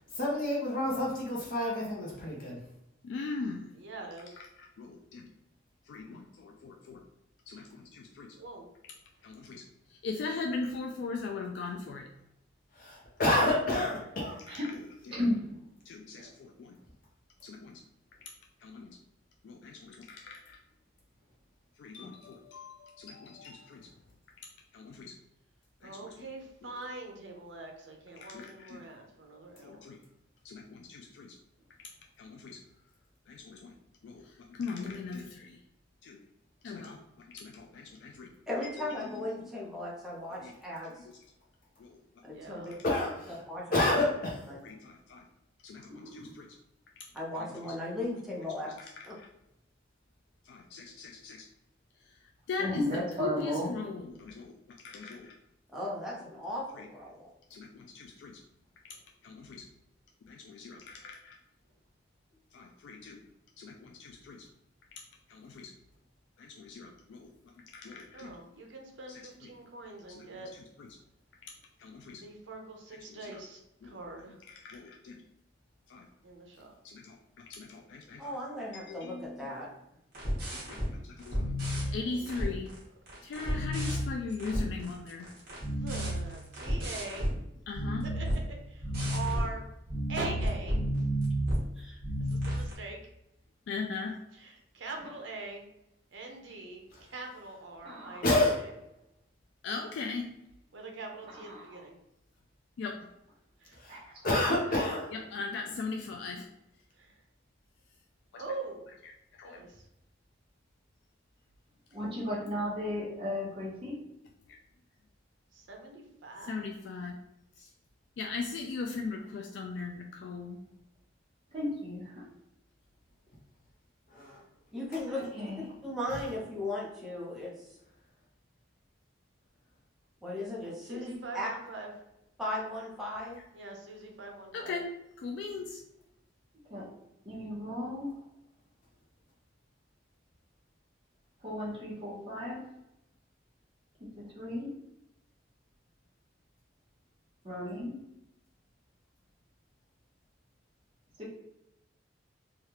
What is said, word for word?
seventy-eight with rounds left equals five. I think that's pretty good. Mm. Yeah. Roll dim. Three, one, four, four, four. Select ones, twos, threes. Whoa. Count one threes. If that had been four fours, I would have gone for it. Two, six, four, one. Select ones. Count one ones. Roll bank score is one. Three, one, four. Select ones, twos, threes. Count one threes. Okay, fine, table X. I can't want any more ads for another hour. Four, three. Select ones, twos, threes. Count one threes. Bank score is one. Roll. Come on, give me another three. Two. There we go. Select all. Bank score, bank three. Every time I go into table X, I watch ads until they watch it. Three, five, five. Select ones, twos, threes. I watch it when I leave table X. Five, six, six, six. That is the copious roll. Oh, that's an awful roll. Select ones, twos, threes. Count one threes. Bank score is zero. Five, three, two. Select ones, twos, threes. Count one threes. Bank score is zero. Roll. Roll. Oh, you can spend six, fifteen three. Coins and select get ones, twos, count one threes. The Farkle six dice card. Roll. Dim. Five. In the shop. Select all. Select all. Bank, bank. Oh, I'm gonna have to look at that. eighty-three. Tara, how do you spell your username on there? T A uh-huh. R A A. This is the mistake. Uh-huh. Capital A, N D, capital R, I A. Okay. With a capital T at the beginning. Yep. Yep, I got seventy-five. Oh, nice. What you got now there, uh, Gracie? seventy-five. seventy-five. Yeah, I sent you a friend request on there, Nicole. Thank you. You can look at mine if you want to. It's, what is it? It's Susie five one five. Yeah, Susie five one five. Okay, cool beans. Okay, you roll. four one three four five. Keep the three. Rolling. Six.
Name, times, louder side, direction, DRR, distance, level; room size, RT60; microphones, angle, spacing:
voice 1, 0.1-2.6 12.8-14.4 42.8-43.3 43.7-44.4 96.9-97.0 98.2-98.6 103.8-104.0 104.2-105.0 124.1-124.4, left 1 dB, 50° left, -3 dB, 0.7 m, -28 dB
voice 2, 3.0-3.7 4.4-5.3 5.8-7.0 7.5-8.4 9.2-12.1 14.6-15.2 15.9-16.8 17.4-17.8 18.2-18.3 18.6-19.0 19.4-20.6 21.8-23.9 24.4-25.2 25.8-26.2 26.6-26.8 28.2-28.8 29.6-30.0 30.4-31.4 31.8-31.9 32.2-32.6 33.3-33.8 34.0-35.6 36.0-36.2 36.6-38.3 38.6-39.5 40.4-40.5 41.8-42.0 42.9-43.0 44.6-45.3 45.6-46.6 47.0-47.1 47.3-47.6 48.6-49.3 50.4-51.5 52.0-55.4 56.7-56.9 57.5-58.4 58.8-59.0 59.2-59.7 60.2-61.4 62.5-63.2 63.6-64.5 64.9-65.0 65.3-65.7 66.4-67.3 67.7-68.4 69.1-69.2 70.1-71.0 71.4-71.5 71.8-72.2 72.9-73.4 73.8-74.0 74.5-75.2 75.9-76.1 76.8-78.4 78.7-79.7 80.5-81.5 81.9-82.7 83.2-85.3 87.7-88.1 93.7-94.2 99.6-100.3 102.8-103.1 105.1-106.5 108.3-108.4 109.3-109.6 114.5-114.6 116.4-117.2 117.6-117.7 118.2-120.6 134.5-134.9 135.2-135.8, left 4 dB, 70° left, 2 dB, 0.3 m, -40 dB
voice 3, 3.8-4.4 7.5-7.7 8.3-8.7 16.2-16.3 25.8-29.9 42.3-42.7 68.1-70.5 72.2-74.4 76.2-76.7 81.0-81.3 81.6-82.5 85.7-87.3 88.0-89.6 90.1-90.8 92.3-93.0 94.7-95.7 96.1-96.8 97.1-98.2 98.5-98.6 100.7-102.0 103.6-103.8 107.0-107.2 108.3-108.8 109.4-109.8 115.5-116.6 130.8-131.9 133.5-134.8, right 3 dB, 80° right, 2 dB, 0.7 m, -43 dB
voice 4, 15.1-15.5 45.8-46.3 52.6-53.7 97.8-98.2 101.3-101.7 103.9-104.5 111.9-114.0 121.5-122.2 125.1-125.6 136.6-136.9 137.2-138.2 141.4-142.6 144.2-144.7 147.4-148.0 151.2-151.3, left 1 dB, 30° right, -7 dB, 0.9 m, -35 dB
voice 5, 38.5-41.1 42.2-42.7 43.5-43.9 44.5-44.6 47.1-49.1 55.7-57.3 78.2-79.7 91.8-92.0 124.7-127.8 130.2-131.5 132.4-133.4, left 1 dB, ahead, -5 dB, 0.7 m, -37 dB
sound 1, 80.1-80.9 81.2-82.8 83.1-87.4 87.7-88.4 88.8-89.5 89.9-91.6 92.0-92.7, equal, 55° right, 1.1 m, -31 dB
3.2 x 2.3 x 2.9 m, 0.85 s
head